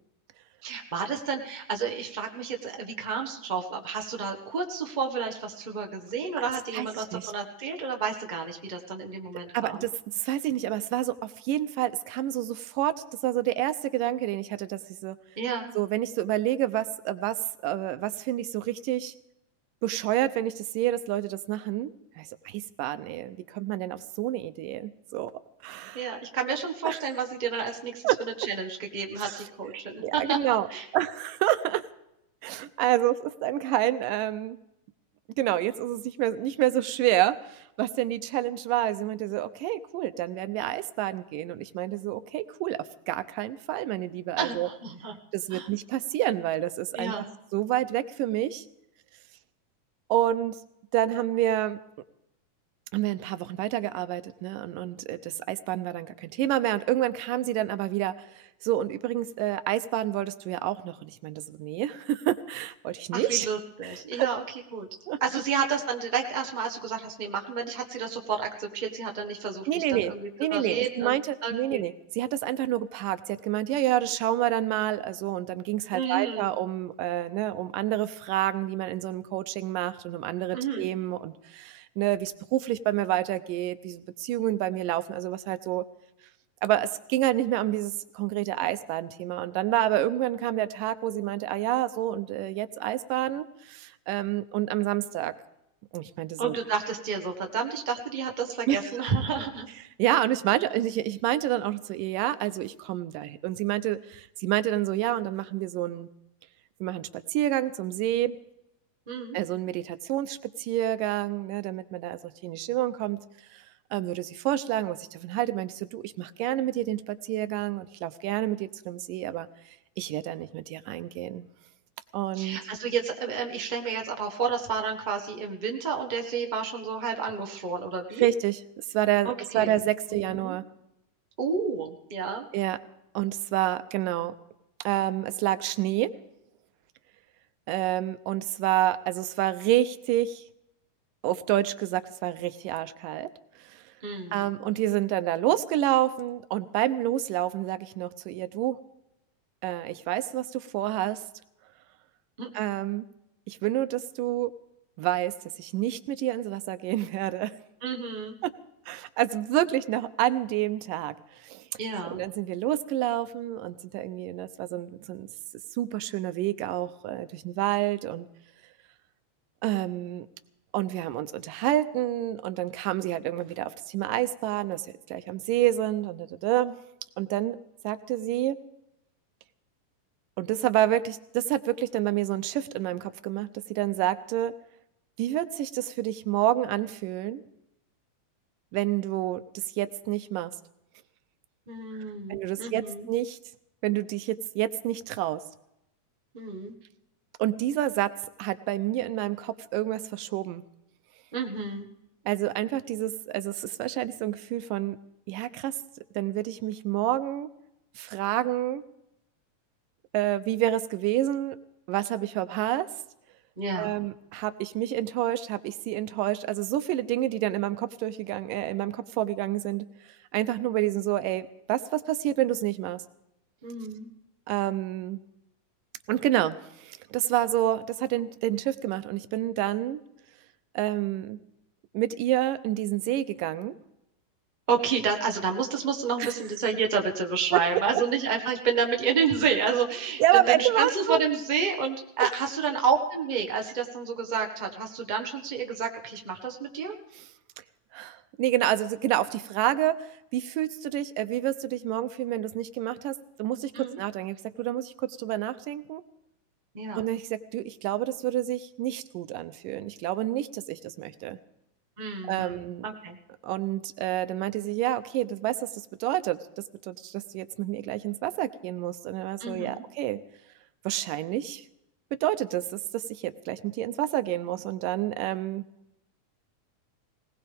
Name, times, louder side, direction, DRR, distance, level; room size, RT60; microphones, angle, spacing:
voice 1, 0.6-9.8 15.4-15.7 25.9-30.8 44.4-45.1 45.5-45.7 46.9-47.3 63.1-64.4 64.7-64.9 65.2-71.8 75.9-76.5 80.5-80.9 96.4-99.7 109.1-109.4 122.3-128.3 129.2-129.7 130.1-130.6 131.4-132.4 144.0-144.4 152.4-152.5 157.8-158.4 161.8-162.2 191.7-193.1 196.3-196.8 201.3-201.9 213.6-213.9 223.6-224.1 234.7-246.9 253.7-254.0 256.7-257.1 262.0-262.6 262.8-263.2 269.4-269.8, right 6 dB, 70° right, 2 dB, 0.4 m, -30 dB
voice 2, 6.7-7.3 9.5-9.9 10.2-12.9 13.2-15.2 15.8-17.4 17.6-19.1 19.8-21.9 22.2-25.3 25.6-26.1 26.8-27.0 28.0-28.2 29.2-29.4 30.0-30.7 30.9-31.8 32.4-34.6 35.4-44.7 45.3-47.3 47.5-48.7 50.1-50.6 50.9-51.8 52.9-63.5 63.8-64.3 65.1-65.2 69.7-70.1 70.4-85.8 86.6-95.3 95.9-96.6 98.7-98.8 100.0-106.1 106.8-108.4 109.3-113.2 113.5-113.6 113.9-119.5 120.0-121.5 122.1-122.6 128.2-130.6 132.5-132.8 133.1-134.3 134.9-136.1 137.7-140.4 141.2-143.3 143.6-143.8 144.3-148.8 149.6-151.2 152.5-153.1 153.5-154.5 155.0-155.3 155.6-157.5 158.4-158.5 158.9-161.6 162.1-165.3 165.8-168.3 169.6-170.3 170.7-176.8 177.2-177.6 177.8-178.6 180.4-184.5 185.2-187.4 188.7-190.5 192.3-193.4 193.8-195.4 197.4-198.1 198.4-200.6 202.3-205.0 205.3-205.7 206.2-207.5 208.0-208.8 210.1-211.6 211.9-212.9 213.8-219.9 220.3-223.0 224.5-225.2 226.1-230.0 230.8-231.4 231.9-233.7 236.2-236.3 237.5-237.6 240.2-241.2 242.2-242.3 247.1-247.3 247.9-250.0 250.3-256.0 257.0-261.4 262.3-262.9 263.4-270.2 270.9-271.6 272.2-275.7, right 14 dB, 90° right, 13 dB, 2.4 m, -28 dB
19.5 x 19.0 x 3.5 m, 0.84 s
omnidirectional pair, 3.7 m